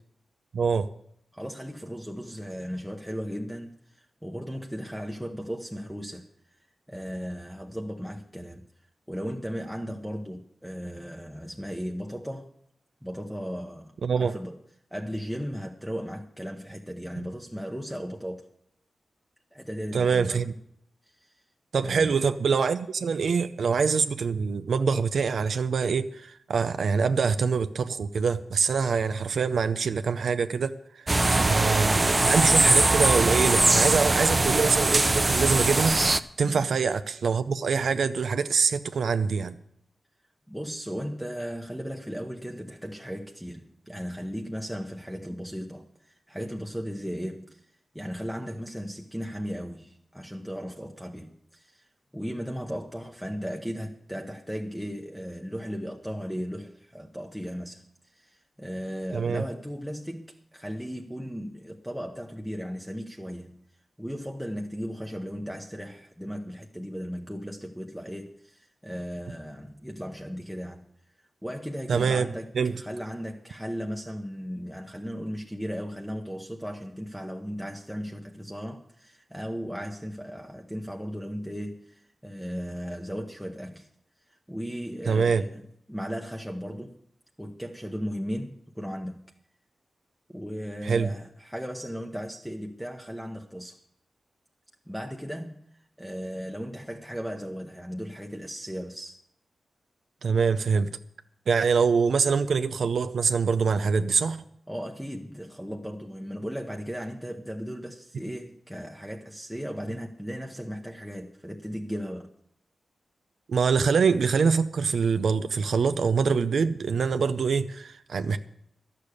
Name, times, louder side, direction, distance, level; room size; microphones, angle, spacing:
voice 1, 0.5-0.9 14.0-14.3 19.9-20.5 21.7-39.6 59.1-59.4 71.9-72.3 72.6-72.7 85.1-85.4 90.8-91.1 100.2-100.9 101.5-104.4 113.5-118.4, right 5 dB, 80° right, 0.5 m, -25 dB
voice 2, 1.3-6.6 6.9-8.6 9.1-12.5 13.0-14.6 14.9-18.5 19.5-20.5 21.1-21.4 21.8-22.1 31.2-31.5 36.4-36.8 40.5-51.9 52.1-63.6 64.0-70.9 71.2-83.9 84.3-87.0 87.4-89.3 90.3-93.8 94.9-99.2 104.7-112.3, equal, ahead, 0.8 m, -36 dB
sound 1, 31.1-36.2, right 2 dB, 25° right, 0.5 m, -21 dB
12.0 x 6.8 x 9.8 m
wide cardioid pair, 110°, 0 cm